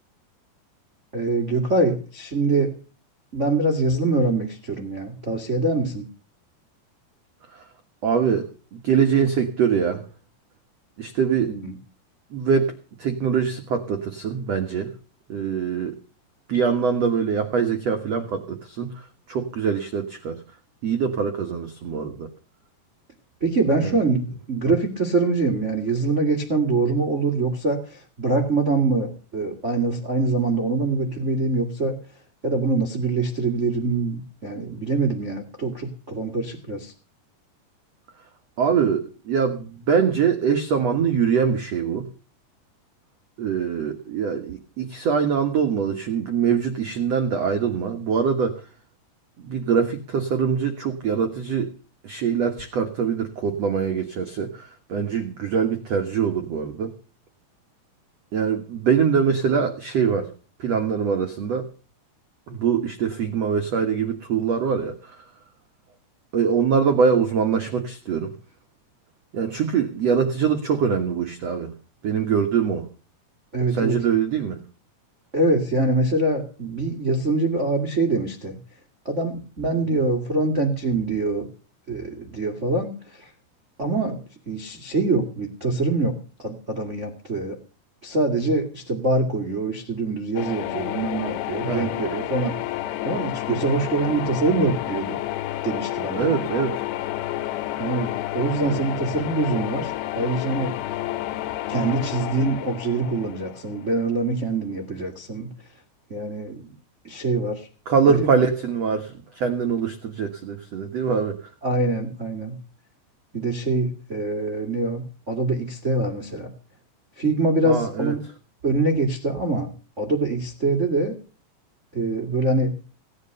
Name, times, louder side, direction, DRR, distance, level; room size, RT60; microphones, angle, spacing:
voice 1, 1.1-2.7 3.3-6.1 11.4-11.7 23.4-32.0 32.4-36.9 73.5-74.0 75.3-78.6 79.0-81.5 81.9-83.3 83.8-84.2 84.4-87.6 88.0-92.6 93.0-95.2 95.6-96.4 97.8-100.7 101.7-105.5 106.1-106.7 107.0-107.7 108.1-108.3 111.6-112.6 113.3-116.5 117.2-118.2 118.6-119.7 120.0-121.2 121.9-122.8, right 3 dB, 30° right, 3 dB, 1.3 m, -24 dB
voice 2, 8.0-10.0 11.0-11.5 12.3-12.7 13.0-14.9 15.3-16.0 16.5-20.4 20.8-22.3 23.8-24.0 38.6-42.1 43.4-48.6 49.4-51.7 52.0-56.9 58.3-60.3 60.6-61.6 62.5-65.2 66.3-68.3 69.3-71.7 72.0-72.9 73.7-74.6 79.9-80.0 91.7-91.9 96.1-96.9 107.8-111.5 117.6-118.1, right 6 dB, 65° right, 6 dB, 1.6 m, -23 dB
sound 1, 90.4-104.2, left 14 dB, 90° left, 3.2 m, -30 dB
17.5 x 10.0 x 6.6 m, 0.38 s
omnidirectional pair, 5.0 m